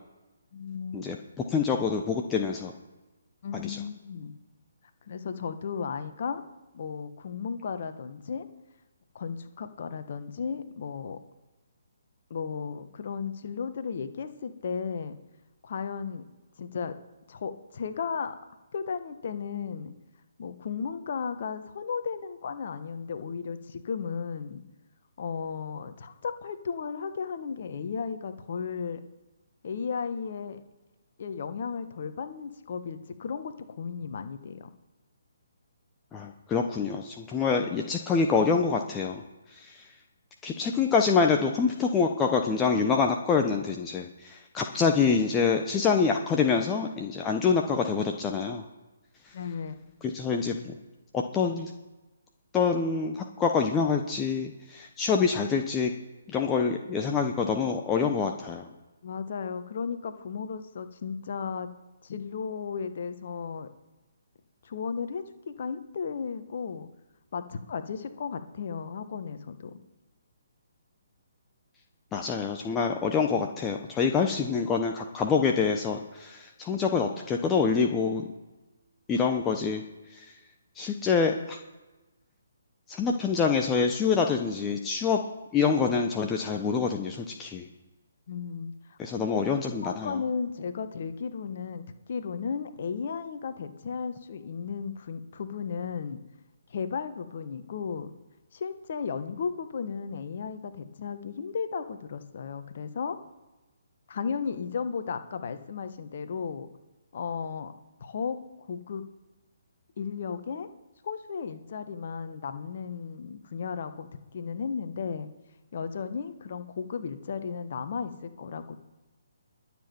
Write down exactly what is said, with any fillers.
인제 보편적으로 보급되면서 말이죠. 음. 그래서 저도 아이가 뭐 국문과라든지 건축학과라든지 뭐 뭐 그런 진로들을 얘기했을 때 과연 진짜 저 제가 학교 다닐 때는 뭐 국문과가 선호되는 과는 아니었는데 오히려 지금은 어 창작 활동을 하게 하는 게 에이아이가 덜 에이아이의 의 영향을 덜 받는 직업일지 그런 것도 고민이 많이 돼요. 아 그렇군요. 정 정말 예측하기가 어려운 것 같아요. 특히 최근까지만 해도 컴퓨터 공학과가 굉장히 유망한 학과였는데 인제 갑자기 인제 시장이 악화되면서 인제 안 좋은 학과가 돼 버렸잖아요. 네. 그래서 인제 뭐 어떤 어떤 학과가 유명할지 취업이 잘 될지 이런 걸 예상하기가 너무 어려운 것 같아요. 맞아요. 그러니까 부모로서 진짜 진로에 대해서 조언을 해 주기가 힘들고 마찬가지실 것 같아요, 학원에서도. 맞아요. 정말 어려운 것 같아요. 저희가 할 수 있는 거는 각 과목에 대해서 성적을 어떻게 끌어올리고 이런 거지 실제 산업 현장에서의 수요라든지 취업 이런 거는 저희도 잘 모르거든요, 솔직히. 음. 그래서 너무 어려운 점이 많아요. 는 제가 들기로는 듣기로는 에이아이가 대체할 수 있는 부, 부분은 개발 부분이고 실제 연구 부분은 에이아이가 대체하기 힘들다고 들었어요. 그래서 당연히 이전보다 아까 말씀하신 대로 어, 더 고급 인력의 소수의 일자리만 남는 분야라고 듣기는 했는데 여전히 그런 고급 일자리는 남아 있을 거라고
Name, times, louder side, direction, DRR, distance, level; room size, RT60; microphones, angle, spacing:
voice 1, 0.5-1.1 3.4-4.3 5.1-6.4 6.7-8.5 9.1-11.2 12.3-15.2 15.6-16.2 16.6-17.0 17.3-18.4 18.7-19.9 20.4-24.6 25.2-29.0 29.6-30.6 31.2-34.7 49.3-49.9 59.0-61.7 62.0-63.7 64.6-66.9 67.3-69.8 88.3-89.2 89.5-91.8 92.1-96.2 96.7-98.1 98.5-103.2 104.1-106.7 107.1-107.7 108.0-108.4 108.7-109.1 110.0-110.7 111.0-114.1 114.3-115.3 115.7-118.8, left 6 dB, 50° left, 9 dB, 1.3 m, -35 dB
voice 2, 1.5-2.7 3.5-3.8 36.1-39.2 39.5-39.8 40.4-48.7 50.0-50.8 51.1-51.7 52.5-55.9 56.3-58.7 72.1-78.3 79.1-79.8 80.1-80.3 80.8-81.6 82.9-85.2 85.5-87.7 89.0-90.2, left 5 dB, 15° left, 2 dB, 0.9 m, -26 dB
22.0 x 7.3 x 4.5 m, 1.1 s
figure-of-eight pair, 135°, 0 cm